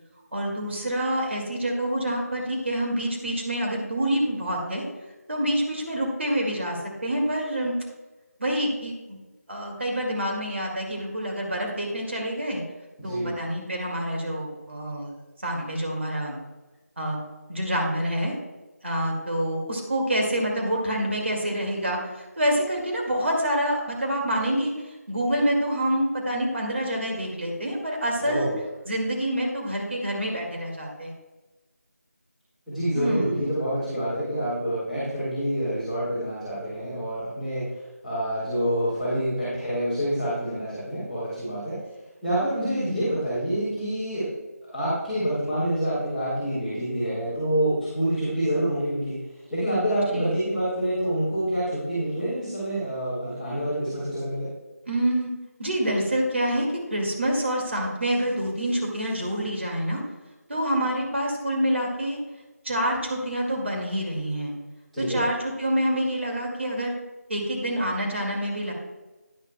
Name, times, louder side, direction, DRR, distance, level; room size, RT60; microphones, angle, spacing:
voice 1, 0.3-4.8 5.3-7.8 8.4-9.2 9.5-12.6 13.0-15.1 15.4-16.4 17.0-17.2 17.5-18.4 18.8-24.7 25.1-28.5 28.9-31.1 33.0-33.5 42.6-43.1 50.1-50.4 54.9-55.3 55.6-60.0 60.5-62.2 62.6-64.5 65.0-66.9 67.3-68.7, equal, 45° right, 0 dB, 2.0 m, -27 dB
voice 2, 13.0-13.3 28.2-28.5 32.7-37.7 38.0-41.8 42.2-44.3 44.6-49.2 49.5-54.5 64.9-65.2, right 1 dB, ahead, -19 dB, 1.6 m, -27 dB
10.5 x 10.0 x 2.2 m, 1.1 s
figure-of-eight pair, 175°, 9 cm